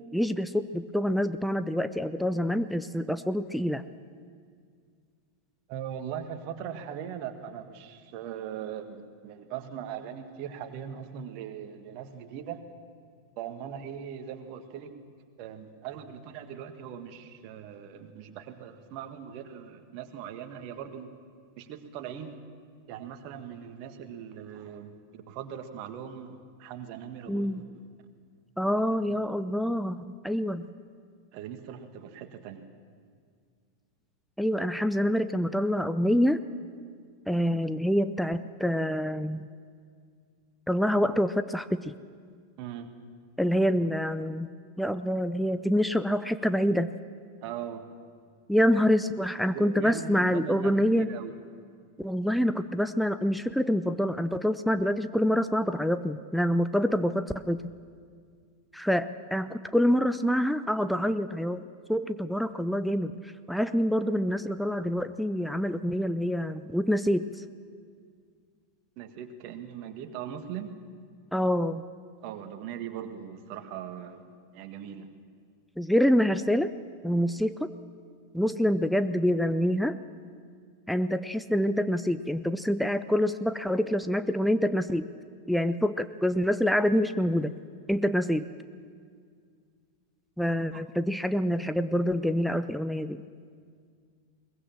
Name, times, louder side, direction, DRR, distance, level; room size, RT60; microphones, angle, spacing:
voice 1, 0.1-3.8 27.3-27.6 28.6-30.6 34.4-36.4 37.3-39.5 40.7-41.9 43.4-44.5 44.8-46.9 48.5-51.1 52.0-57.6 58.7-67.4 71.3-71.8 75.8-76.7 77.0-77.7 78.3-80.0 80.9-85.1 85.5-87.6 87.9-88.4 90.4-93.2, equal, ahead, 12 dB, 0.6 m, -26 dB
voice 2, 5.7-12.6 13.4-14.9 15.4-21.1 21.6-22.4 22.9-25.0 25.3-27.6 29.1-29.2 31.3-32.7 42.6-42.9 47.4-47.9 49.5-50.7 51.0-51.3 69.0-70.7 72.2-74.2 74.5-75.1 90.7-90.8, right 9 dB, 45° right, 7 dB, 1.8 m, -40 dB
22.0 x 20.5 x 7.3 m, 2.1 s
figure-of-eight pair, 90°, 0 cm